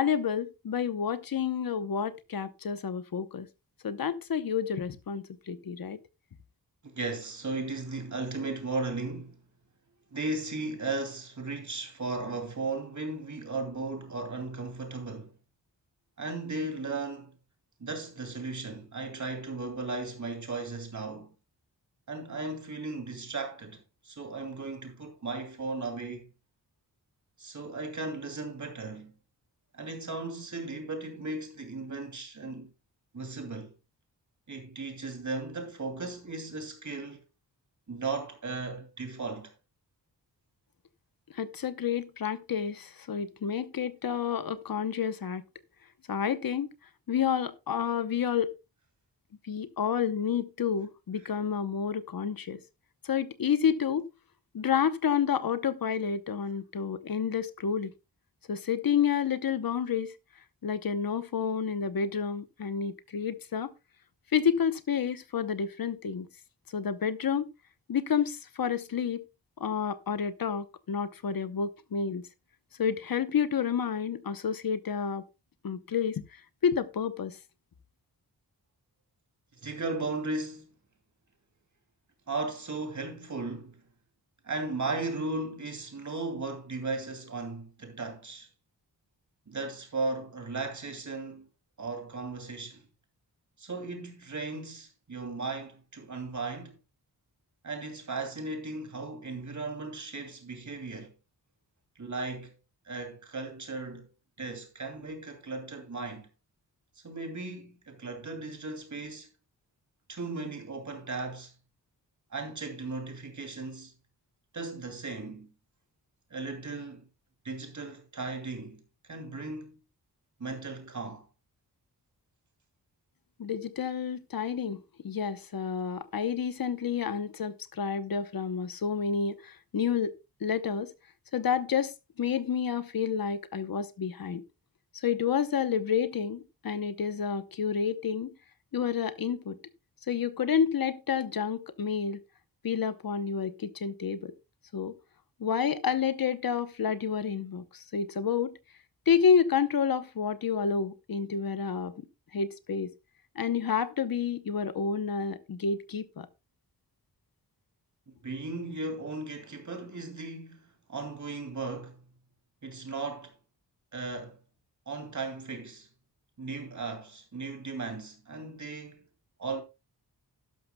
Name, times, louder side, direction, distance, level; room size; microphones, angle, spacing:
voice 1, 0.0-3.5 3.8-6.0 41.3-45.4 46.1-46.7 47.1-48.5 49.4-52.6 53.0-54.0 54.5-57.9 58.5-60.1 60.6-63.7 64.3-66.3 66.7-67.5 67.9-69.2 69.6-72.2 72.8-75.2 75.6-77.4 123.4-130.1 130.4-130.9 131.3-134.4 134.9-138.3 138.7-139.6 140.1-142.2 142.6-144.3 144.7-145.0 145.4-148.5 149.1-151.9 152.3-152.9 153.4-156.3, left 7 dB, 60° left, 0.8 m, -29 dB
voice 2, 6.8-9.4 10.1-15.3 16.2-17.3 17.8-21.3 22.1-26.3 27.4-29.1 29.7-32.7 33.1-33.7 34.5-37.2 37.9-39.5 79.5-80.7 82.3-83.8 84.4-88.5 89.5-91.5 91.8-92.9 93.6-96.8 97.6-101.1 102.0-102.5 102.9-104.1 104.4-106.3 107.0-109.3 110.1-111.5 112.3-113.9 114.5-115.5 116.3-117.0 117.4-119.8 120.4-121.3 158.1-162.0 162.6-163.4 163.9-164.4 164.9-165.9 166.4-169.0 169.4-169.6, right 3 dB, 45° right, 2.6 m, -36 dB
12.0 x 12.0 x 2.2 m
wide cardioid pair, 145°, 39 cm